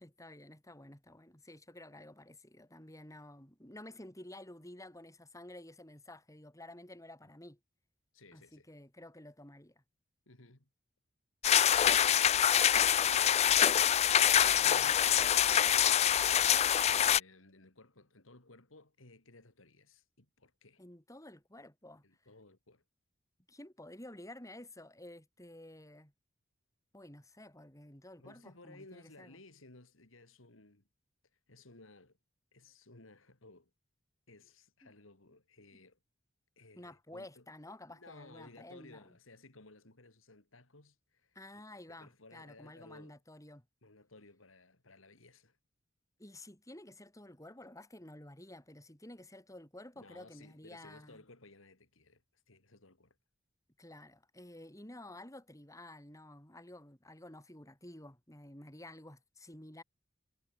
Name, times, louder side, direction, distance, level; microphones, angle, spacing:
voice 1, 0.0-7.6 8.3-9.8 14.5-15.0 20.8-22.0 23.5-26.1 26.9-29.3 34.8-34.9 36.8-39.1 41.4-43.7 46.2-51.2 53.8-59.8, left 1 dB, 15° left, 5.6 m, -52 dB
voice 2, 8.1-8.7 10.3-10.7 13.8-16.6 16.9-20.8 22.0-22.8 28.2-30.9 31.5-32.2 32.5-33.7 34.3-36.0 36.6-37.4 37.9-43.2 43.8-45.6 50.0-53.2, left 2 dB, 80° left, 3.2 m, -58 dB
sound 1, 11.4-17.2, left 10 dB, 30° left, 0.3 m, -25 dB
head